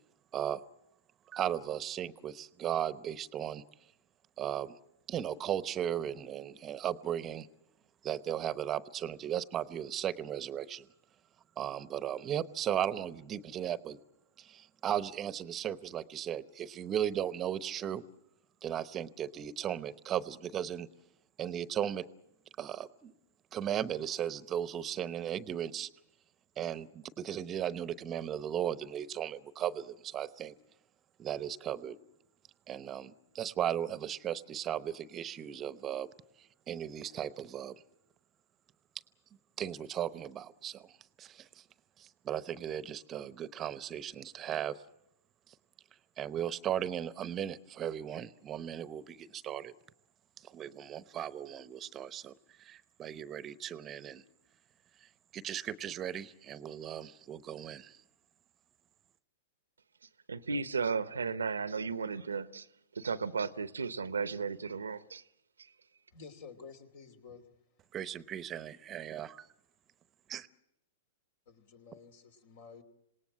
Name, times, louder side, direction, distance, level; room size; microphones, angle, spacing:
voice 1, 1.3-3.6 4.4-4.8 5.1-7.5 8.0-10.9 11.6-14.0 14.4-18.0 18.6-20.9 21.4-22.0 22.6-23.1 23.5-25.9 26.6-30.5 31.2-32.0 32.7-36.1 36.4-37.8 39.6-41.6 42.0-44.8 46.2-49.7 50.4-52.3 52.6-54.2 55.0-58.0 67.9-69.5 70.3-70.5, right 10 dB, 30° right, 0.9 m, -36 dB
voice 2, 60.3-62.7 62.9-65.2, right 5 dB, 85° right, 0.9 m, -34 dB
voice 3, 66.1-67.6 71.5-72.8, left 5 dB, 60° left, 2.8 m, -51 dB
27.0 x 18.5 x 7.6 m
hypercardioid pair, 110°, 0 cm